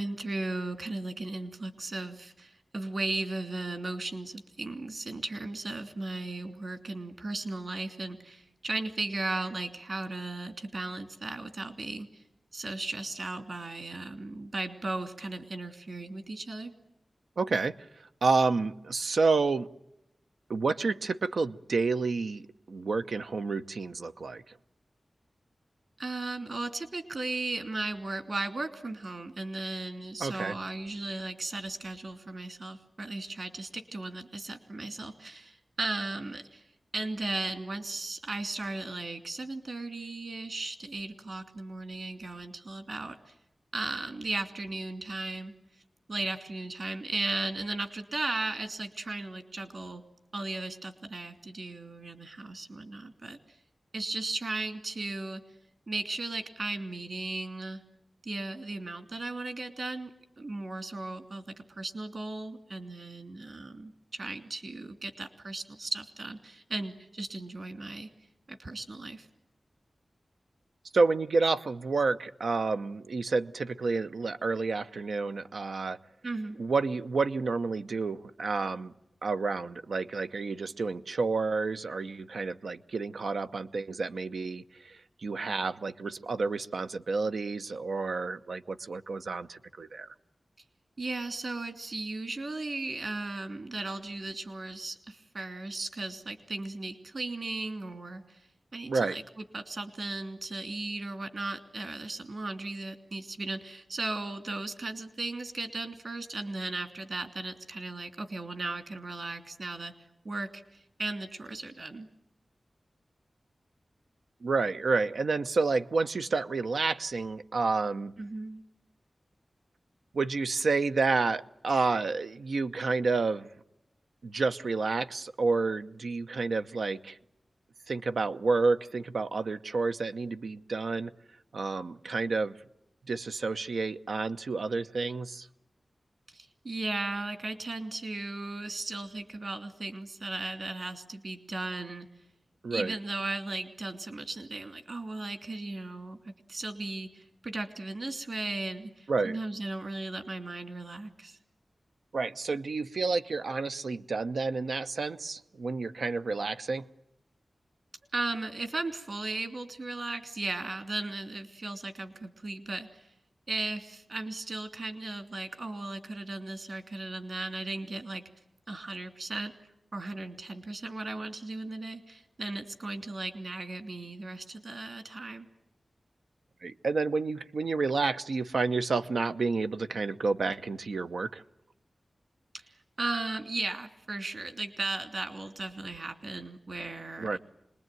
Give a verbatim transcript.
Been through kind of like an influx of of wave of uh, emotions of things in terms of my work and personal life, and trying to figure out like how to to balance that without being so stressed out by um by both kind of interfering with each other. Okay. Um, so what's your typical daily work and home routines look like? Um, well, typically my work, well, I work from home, and then so Okay. I usually like set a schedule for myself, or at least try to stick to one that I set for myself. Um, and then once I start at like seven thirty ish to eight o'clock in the morning and go until about um the afternoon time, late afternoon time, and and then after that, it's like trying to like juggle all the other stuff that I have to do around the house and whatnot. But it's just trying to make sure like I'm meeting the uh, the amount that I want to get done, more so of like a personal goal, and then um, trying to get that personal stuff done and just enjoy my my personal life. So when you get off of work, um, you said typically at le- early afternoon. Uh, hmm what do you what do you normally do um, around? Like like are you just doing chores? Are you kind of like getting caught up on things that maybe you have like res- other responsibilities, or like what's what goes on typically there? Yeah, so it's usually um, that I'll do the chores first because like things need cleaning, or I need to Right. like whip up something to eat or whatnot. Or there's some laundry that needs to be done. So those kinds of things get done first. And then after that, then it's kind of like, okay, well, now I can relax now that work and the chores are done. Right, right. And then so like once you start relaxing, um, hmm would you say that uh you kind of just relax, or do you kind of like think about work, think about other chores that need to be done, um, kind of disassociate onto other things? Yeah, like I tend to still think about the things that I that has to be done, Right. even though I've like done so much in the day. I'm like, oh well, I could, you know, I could still be productive in this way, and Right. sometimes I don't really let my mind relax. Right. So do you feel like you're honestly done then in that sense when you're kind of relaxing? Um, if I'm fully able to relax, yeah, then it, it feels like I'm complete. But if I'm still kind of like, oh well, I could have done this or I could have done that, and I didn't get like a hundred percent or one hundred ten percent what I want to do in the day, then it's going to like nag at me the rest of the time. Right. And then when you when you relax, do you find yourself not being able to kind of go back into your work? Um, yeah, for sure. Like that, that will definitely happen Right. where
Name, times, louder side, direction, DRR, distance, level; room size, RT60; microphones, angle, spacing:
voice 1, 0.0-12.2 12.5-16.7 26.0-36.6 36.9-43.3 43.7-45.5 46.1-50.0 50.3-53.4 53.9-55.4 55.9-57.8 58.2-68.1 68.5-69.3 76.2-76.6 91.0-112.1 118.2-118.6 136.3-142.1 142.7-151.4 158.1-163.1 163.5-168.2 168.7-169.5 169.9-175.5 182.5-187.4, right 2 dB, 60° right, 7 dB, 3.1 m, -36 dB
voice 2, 17.4-17.7 18.2-19.7 20.5-24.4 30.2-30.5 70.9-76.0 76.6-78.9 79.2-90.1 98.9-99.2 114.4-118.1 120.1-123.5 124.2-127.2 127.9-131.1 131.5-132.5 133.1-135.5 142.6-143.0 149.1-149.4 152.1-156.8 176.6-181.4 187.2-187.4, right 4 dB, 90° right, 8 dB, 0.9 m, -30 dB
26.5 x 21.0 x 9.2 m, 0.84 s
wide cardioid pair, 65°, 0 cm